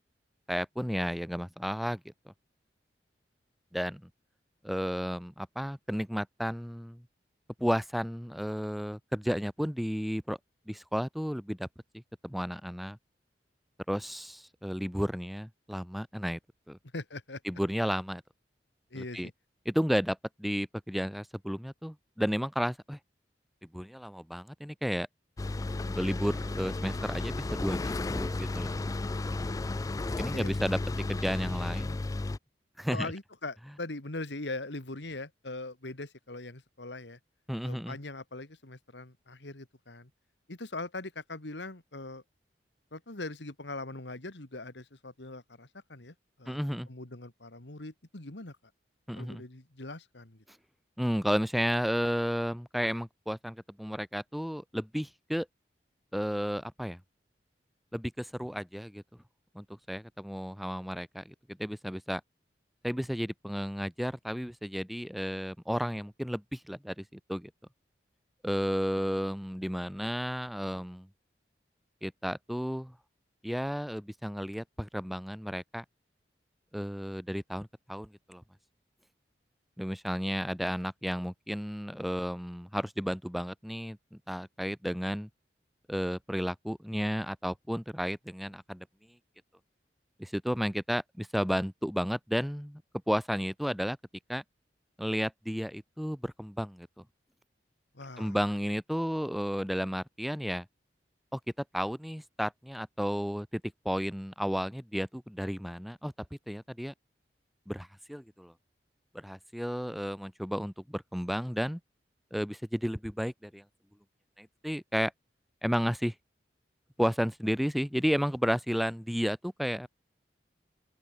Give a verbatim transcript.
Saya pun ya ya nggak masalah gitu. Dan, mmm, apa, kenikmatan, kepuasan, eee, kerjanya pun di pro di sekolah tuh lebih dapet sih ketemu anak-anak, terus, eee, liburnya lama, nah itu tuh, liburnya lama itu, Iya lebih sih. itu nggak dapet di pekerjaan saya sebelumnya tuh dan emang kerasa, "Weh, liburnya lama banget ini," kayak, eee, libur, eee, semester aja bisa dua minggu gitu loh. Ini nggak bisa dapet di kerjaan yang lain. Soal itu Kak, tadi bener sih ya liburnya ya, eee, beda sih kalau yang sekolah ya, Mhm eee, mhm. panjang apalagi semesteran akhir gitu kan. Itu soal tadi Kakak bilang, eee, ternyata dari segi pengalaman mengajar juga ada sesuatu yang Kakak rasakan ya, eee, Mhm mhm. bertemu dengan para murid, itu gimana Kak? Mhm Kalau mhm. boleh dijelaskan gitu. Mmm, kalau misalnya, mmm, kayak emang kepuasan ketemu mereka tuh lebih ke, eee, apa ya, lebih ke seru aja gitu untuk saya ketemu sama mereka gitu. Kita bisa bisa saya bisa jadi pengajar tapi bisa jadi, mmm, orang yang mungkin lebih lah dari situ gitu. Mmm, di mana, mmm, kita tuh ya, eee, bisa ngelihat perkembangan mereka, eee, dari tahun ke tahun gitu loh Mas. Dan misalnya ada anak yang mungkin, mmm, harus dibantu banget nih entah terkait dengan, eee, perilakunya ataupun terkait dengan akademik gitu. Di situ emang kita bisa bantu banget dan kepuasannya itu adalah ketika ngelihat dia itu berkembang gitu. Wah. Berkembang ini tuh, eee, dalam artian ya, oh kita tahu nih start-nya atau titik poin awalnya dia tuh dari mana, oh tapi ternyata dia berhasil gitu loh. Berhasil, eee, mencoba untuk berkembang dan, eee, bisa jadi lebih baik dari yang sebelumnya. Nah itu sih kayak emang ngasih kepuasan sendiri sih. Jadi emang keberhasilan dia tuh kayak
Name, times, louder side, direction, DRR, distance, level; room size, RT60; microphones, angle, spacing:
voice 1, 0.5-2.1 3.7-4.0 4.6-7.0 7.6-10.4 10.7-11.7 11.9-13.0 13.9-16.4 16.7-16.8 17.5-18.2 18.9-19.3 19.6-23.0 23.7-25.1 25.8-28.7 30.2-30.8 31.1-32.0 32.8-33.1 37.5-38.0 46.5-46.9 49.1-49.4 51.0-55.5 56.1-57.0 57.9-59.0 59.5-62.2 62.8-67.5 68.4-71.1 72.0-72.9 73.4-75.8 76.7-78.4 79.8-85.3 85.9-88.8 90.2-92.8 93.1-94.0 94.3-94.4 95.0-96.9 98.2-100.6 101.3-101.4 101.7-106.1 106.5-106.9 107.7-108.5 109.1-111.8 112.3-113.6 114.4-115.1 115.6-116.1 117.0-119.9, equal, ahead, 0.9 m, -33 dB
voice 2, 16.9-17.4 18.9-19.3 30.3-30.5 32.9-37.2 37.6-40.1 40.5-42.2 42.9-46.6 46.9-48.6 49.2-50.4 97.9-98.4, left 2 dB, 80° left, 2.4 m, -41 dB
sound 1, 25.4-32.4, left 2 dB, 20° left, 0.3 m, -33 dB
open air
head